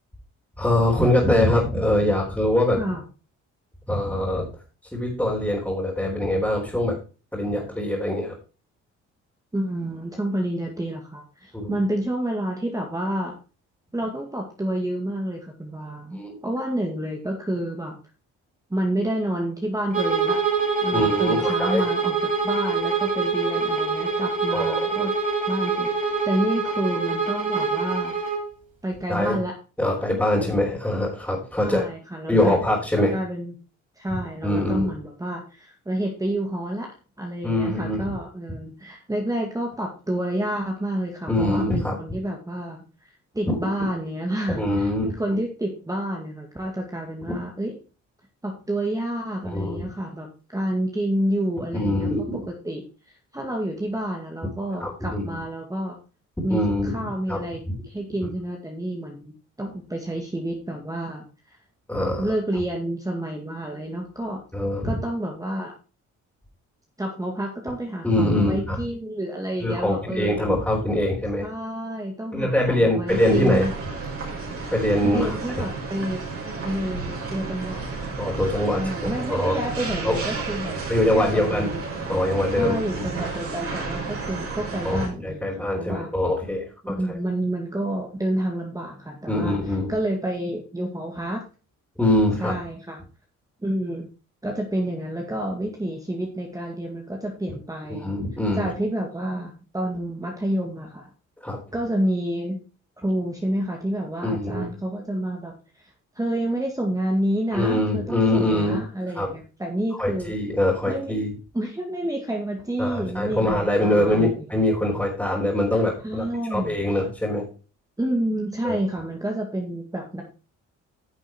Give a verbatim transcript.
เอ่อคุณกระแตครับเอ่ออยากรู้ว่าแบบค่ะเอ่อชีวิตตอนเรียนของคุณกระแตเป็นยังไงบ้างครับช่วงแบบปริญญาตรีอะไรอย่างเงี้ยครับอืมช่วงปริญญาตรีเหรอคะอืมมันเป็นช่วงเวลาที่แบบว่าเราต้องปรับตัวเยอะมากเลยค่ะคุณวาอืมเพราะว่าหนึ่งเลยก็คือแบบมันไม่ได้นอนที่บ้านตัวเองละเอออืมตื่นเข้าใจเช้ามาออกจากบ้านแล้วก็ไปเรียนอะไรเงี้ยกลับมาอ๋อก็บ้านตัวเองแต่นี่คือมันต้องแบบว่าไปไกลได้บ้านละ อ่าไกลบ้านใช่ไหมอ่าฮะครับเข้าใช่ใจค่ะแล้วกลายอยู่หอพักใช่ไหมแล้วกลายเป็นใช่แล้อืมอืมวก็ต้องเหมือนแบบว่าเราเหตุไปอยู่หอละอะไรออืย่างเงี้ยค่ะก็มเออแรกๆก็ปรับตัวยากมากเลยค่ะอืมเพราะว่าเป็นครับคนที่แบบว่าติดบ้านเนี้ยค่ะ อื เป็นคนมที่ติดบ้านเนี่ยค่ะก็จะกลายเป็นว่าเอ้ยปรับตัวยากอือะไรอย่างเงี้ยมค่ะแบบการกินอยู่อะไรอือย่างเงี้ยเพราะปมกติถ้าเราอยู่ที่บ้านอะเราก็ครับกลับมาอืมแล้วก็มีอืมข้าวมีครับอะไรให้กินใช่ไหมแต่นี่เหมือนต้องไปใช้ชีวิตแบบว่า อ่เลิกาเรียนสมัยมหาลัยเนาะก็เออก็ต้องแบบว่ากลับหอพักก็ต้องไปหาอืมอืมของไว้อ่ะกินหรืออะไรอย่างซื้อของกินเงี้ยแบบเออเองทำกับข้าวกินเองใช่ไหมใช่ต้องคุณกหาระแตไปเรียนของไว้ไปเรียนที่ไหนกินไปเรียนเรียนที่แบบเออเออตัวจังหวัดอ๋อตัวจังหวัดใช่ไหมไม่อ๋อไม่ได้ย้ายไปไหนเลยก็คือแบบไปอยู่จังหวัดเดียวกันอ๋อจังหวัดเดิใช่ม อยู่จังหวัดเดียวกันแต่ว่าก็คือก็ไกลอ๋อบ้านเหมือนกันใกล้ๆบ้านค่ะแต่ว่า ใช่ไหมอ๋อโอเคอืมเข้าใจมันมันก็เดินทางลำบากค่ะแต่อืมว่าอืมอืมก็เลยไปอยู่หอพักอืมคใช่รับค่ะอืมก็จะเป็นอย่างนั้นแล้วก็วิถีชีวิตในการเรียนมันก็จะเปลี่ยนไปอืมอืมจากที่แบบว่าตอนมัธยมอะค่ะครับก็จะมีครูใช่ไหมคะที่แบบว่าอือาจารย์เขามก็จะมาแบบเธอยังไม่ได้ส่งงานนี้นะอืมเธอต้อืมอืมองส่งนะอะไรครับอย่างเงี้ยแต่นี่คือคอยจี้เออคอยไม่มี จี้ ไม่ไม่มีใครมาจี้อ่าใช่ไม่มีใครเพราะมหาลัยมันเออไม่มีไม่มีคนคอยตามเลยมันต้องแบบใชรับผิดชอบเอ่งเนอะใช่ไหมอืมใช่ค่ะมันก็จะเป็นแบบนั้น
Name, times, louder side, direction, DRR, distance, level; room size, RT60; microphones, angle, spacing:
voice 1, 0.6-2.8 3.9-4.5 4.9-7.0 7.3-8.3 11.5-11.8 16.1-16.4 20.9-21.9 24.5-24.9 29.1-29.4 29.8-31.9 32.3-33.2 34.1-34.9 37.4-38.2 41.3-42.0 43.5-43.6 44.6-45.1 47.3-47.4 49.4-49.9 51.7-52.5 54.8-55.3 56.5-57.4 57.7-57.8 58.2-58.3 61.9-62.3 64.5-65.0 68.0-68.8 69.6-71.5 72.3-73.7 74.7-75.4 78.2-79.6 80.0-80.2 80.9-81.7 82.1-83.0 84.8-87.2 89.3-89.9 92.0-92.6 97.9-98.7 101.4-101.6 104.2-104.7 107.5-108.8 109.1-109.3 109.9-111.3 112.8-117.5 118.6-118.8, left 1 dB, 5° left, -5 dB, 3.9 m, -23 dB
voice 2, 9.5-13.4 13.9-18.0 18.7-20.4 20.8-22.2 22.4-25.1 25.5-28.1 28.8-29.6 30.4-30.5 31.6-32.6 33.0-33.5 34.0-47.7 48.4-52.8 53.3-56.0 56.4-57.6 57.9-61.6 62.2-64.4 64.8-65.7 67.0-70.6 71.4-73.7 75.0-76.3 76.6-78.2 78.8-80.8 81.1-81.8 82.6-85.5 85.8-86.1 86.8-89.6 89.9-91.4 92.4-93.0 93.6-94.1 94.4-98.1 98.6-101.1 101.7-102.6 103.0-105.5 105.8-110.3 110.9-111.1 111.5-114.4 116.0-116.8 118.0-120.2, right 1 dB, 10° right, 1 dB, 2.1 m, -29 dB
Bowed string instrument, 19.9-28.5, right 4 dB, 25° right, 4.3 m, -25 dB
sound 1, 73.1-85.1, right 4 dB, 50° right, 5.1 m, -32 dB
11.0 x 6.2 x 4.5 m, 0.34 s
cardioid pair, 90°, 30 cm